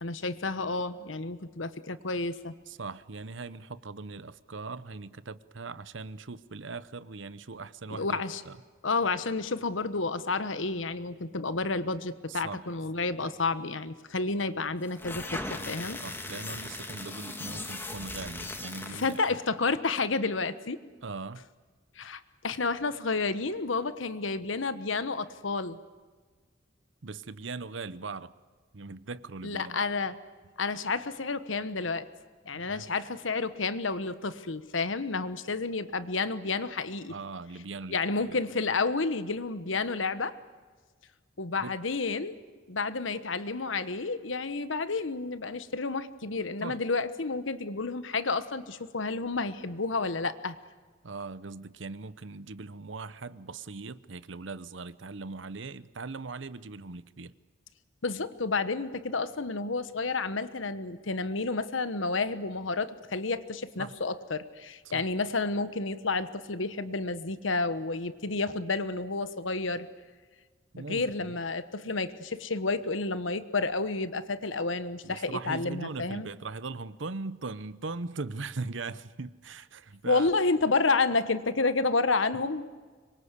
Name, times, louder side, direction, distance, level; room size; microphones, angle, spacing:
voice 1, 0.0-2.5 7.9-8.4 8.8-16.0 18.9-20.8 22.0-25.8 29.4-30.1 30.6-32.1 32.4-37.1 37.9-40.4 41.4-42.3 42.7-50.6 58.0-69.9 70.8-76.3 80.1-82.7, left 3 dB, 80° left, 1.3 m, -30 dB
voice 2, 2.7-8.6 12.3-12.7 13.2-13.3 16.0-19.4 21.0-21.4 27.0-28.3 28.7-29.8 32.5-32.9 37.1-38.0 38.2-38.4 41.6-41.8 46.6-46.8 51.0-57.3 63.8-64.0 64.8-65.1 70.7-71.1 75.0-80.3 82.3-82.4, right 3 dB, 75° right, 0.8 m, -40 dB
sound 1, 14.9-19.3, left 2 dB, 10° left, 2.0 m, -38 dB
25.5 x 23.0 x 8.3 m
head